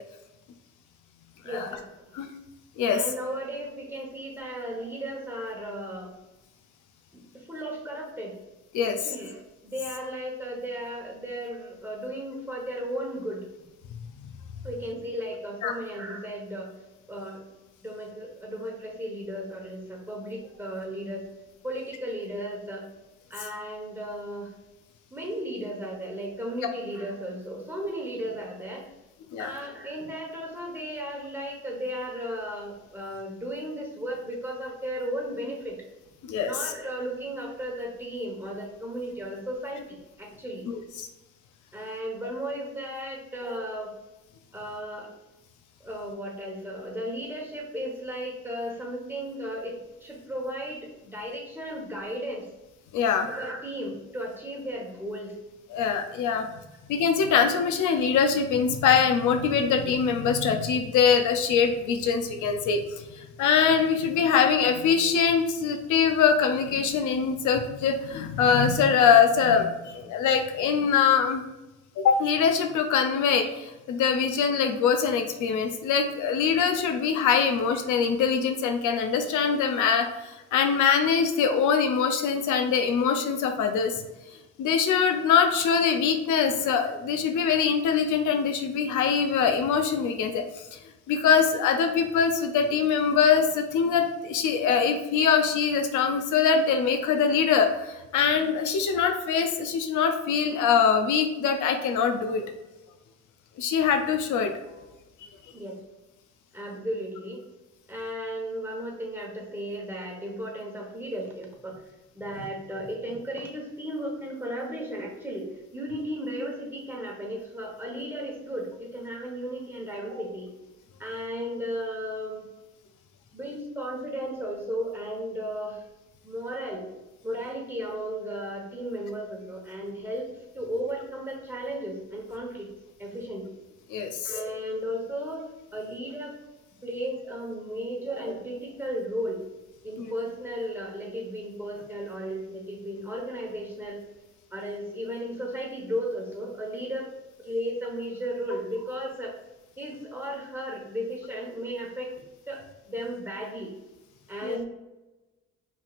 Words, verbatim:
Yeah. And Yes. nowadays we can see the leaders are uh, full of corrupted. Yes. See, they are like uh, they are they're uh, doing for their own good. We can see like uh, so many, as you said, uh, uh, democ- uh, democracy leaders or else uh, public uh, leaders, political leaders, uh, and uh, many leaders are there, like Yeah. community leaders also. So many leaders are there. Yeah. Uh, in that also, they are like they are uh, uh, doing this work because of their own benefit, not Yes. uh, looking after the team or the community or the society actually. Yes. And one more is that uh, uh, uh, what else? Uh, the leadership is like uh, something uh, it should provide direction and guidance to Yeah. the team to achieve their goals. Uh, yeah, we can see transformation and leadership inspire and motivate the team members to achieve their the shared visions. We can say, and we should be having efficient, effective uh, communication in such, uh, sir, uh, sir, like in. Um, leadership to convey the vision like goals and experiments like leaders should be high emotional intelligence and can understand them ma- and manage their own emotions and the emotions of others. They should not show their weakness. Uh, they should be very intelligent and they should be high uh, emotion, we can say, because other people's with the team members think that she uh, if he or she is strong, so that they'll make her the leader, and she should not face she should not feel uh, weak that I cannot do it. She had to show it. Yes, absolutely. And one more thing I have to say, that importance of leadership, uh, that uh, it encourages teamwork and collaboration. Actually, unity in diversity can happen. If uh, a leader is good, you can have an unity and diversity, and um builds confidence also, and uh, moral morality among uh, team members also, and helps to overcome the challenges and conflicts efficiently. Yes. And also, a leader plays a major and critical role in personal, uh, let it be in personal or else let it be in organizational or else even in society growth also. A leader plays a major role because uh, his or her decision may affect them badly, Yes. and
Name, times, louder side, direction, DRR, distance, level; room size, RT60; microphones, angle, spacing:
voice 1, 1.4-2.1 2.9-6.1 7.1-8.4 8.8-13.5 14.6-16.7 17.1-17.4 17.8-21.3 21.6-22.9 23.3-24.5 25.1-28.8 29.4-35.9 36.4-40.7 41.7-43.9 44.5-45.1 45.8-52.5 53.2-55.4 105.5-105.8 106.5-107.4 107.9-111.9 112.1-120.5 121.0-122.4 123.3-125.8 126.2-126.9 127.2-132.7 133.0-133.5 134.2-135.4 135.7-136.3 136.8-139.4 139.8-144.0 144.5-147.1 147.4-149.3 149.8-152.1 152.5-153.7 154.3-154.6, equal, 5° right, -1 dB, 1.2 m, -35 dB
voice 2, 8.7-9.1 15.6-15.7 29.3-29.5 36.3-36.5 40.7-41.1 52.9-53.3 55.7-56.5 56.9-71.4 72.0-84.0 84.6-90.7 91.1-102.5 103.6-104.5 133.9-134.3 140.0-140.1 154.4-154.6, left 6 dB, 80° left, 6 dB, 0.6 m, -23 dB
5.3 x 3.4 x 2.5 m, 1.0 s
cardioid pair, 90°, 30 cm